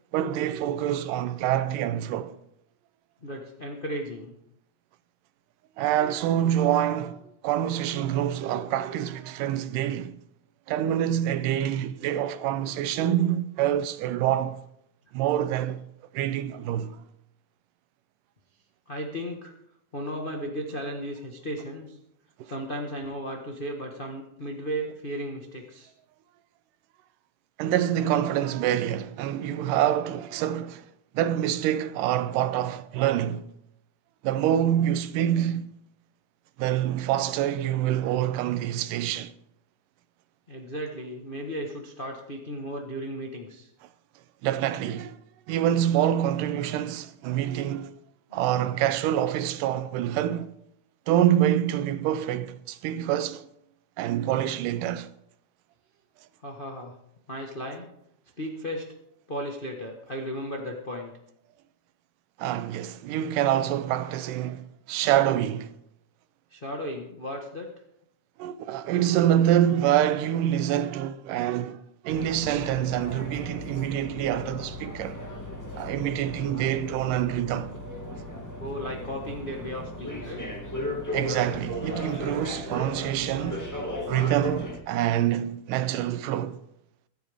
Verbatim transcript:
but they focus on clarity and flow. That's encouraging. I also join conversation groups or practice with friends daily. ten minutes a day, day of conversation helps a lot more than reading alone. I think one of my biggest challenges is hesitations. Sometimes I know what to say, but some midway fearing mistakes. And that's the confidence barrier. And you have to accept that mistake are part of learning. The more you speak, the faster you will overcome the hesitation. Exactly. Maybe I should start speaking more during meetings. Definitely. Even small contributions, meeting, or casual office talk will help. Don't wait to be perfect. Speak first and polish later. Ha ha ha. Nice line. Speak first, polish later. I will remember that point. And yes, you can also practicing shadowing. Shadowing, what's that? Uh, it's a method where you listen to an English sentence and repeat it immediately after the speaker, uh, imitating their tone and rhythm. Oh, like copying their way of speaking. Exactly. It improves pronunciation, rhythm, and natural flow.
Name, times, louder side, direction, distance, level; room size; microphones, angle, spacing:
voice 1, 0.1-2.4 5.8-10.2 10.7-14.6 15.1-15.8 16.1-17.0 27.6-30.8 31.1-33.5 34.2-35.7 36.6-39.3 44.4-45.2 45.5-48.0 48.3-50.5 51.1-53.5 54.0-55.1 62.4-65.7 68.4-75.2 75.8-77.7 81.1-83.7 84.1-86.6, right 11 dB, 90° right, 2.3 m, -26 dB
voice 2, 3.2-4.3 18.9-19.5 19.9-22.0 22.4-25.9 40.5-43.7 48.3-48.4 56.4-56.9 57.3-57.9 58.4-58.9 59.3-61.1 66.5-67.7 78.6-80.4, equal, 75° left, 0.5 m, -35 dB
sound 1, 72.1-84.8, left 1 dB, 10° left, 0.9 m, -36 dB
25.0 x 9.2 x 3.6 m
omnidirectional pair, 3.7 m